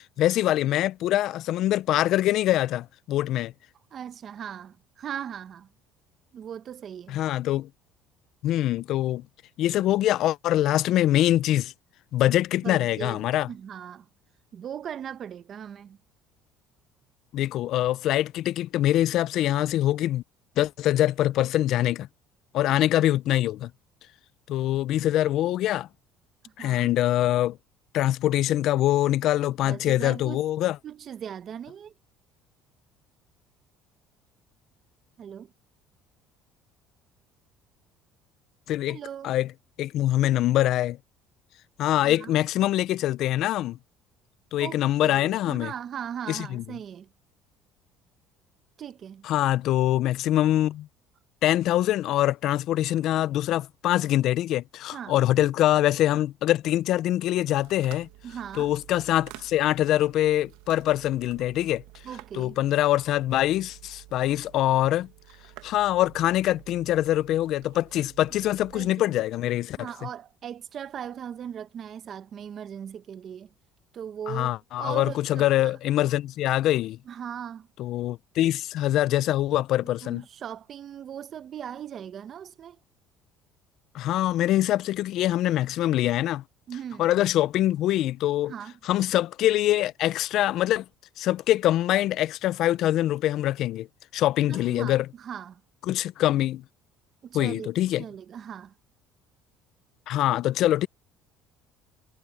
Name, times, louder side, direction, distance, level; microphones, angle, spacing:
voice 1, 0.2-3.5 7.1-7.7 8.4-9.2 9.6-11.7 12.1-13.5 17.3-20.2 20.6-22.1 22.5-23.7 24.5-25.9 26.6-27.6 27.9-30.8 38.7-39.0 39.2-39.5 39.8-41.0 41.8-43.8 44.5-45.7 46.3-46.6 49.3-50.9 51.4-58.1 58.6-61.8 62.4-65.1 65.6-69.8 74.3-77.0 77.8-80.2 83.9-86.4 87.0-88.5 88.8-90.8 91.2-93.9 94.1-95.1 95.9-96.6 97.3-98.0 100.1-100.9, left 13 dB, 60° left, 0.4 m, -24 dB
voice 2, 3.9-5.7 6.3-7.2 12.6-14.1 14.5-16.0 23.0-23.1 26.4-26.9 29.6-30.5 30.8-31.9 35.2-35.5 38.9-39.3 42.0-42.3 44.6-47.1 48.8-49.3 54.9-55.2 58.2-58.7 62.0-62.6 68.7-69.1 69.8-73.5 73.9-75.7 77.0-77.7 80.0-82.8 86.7-87.1 88.5-88.8 94.5-95.6 97.2-98.7, right 9 dB, 40° right, 0.9 m, -39 dB
sound 1, 57.5-68.9, right 18 dB, 90° right, 1.2 m, -50 dB
cardioid pair, 130°, 0 cm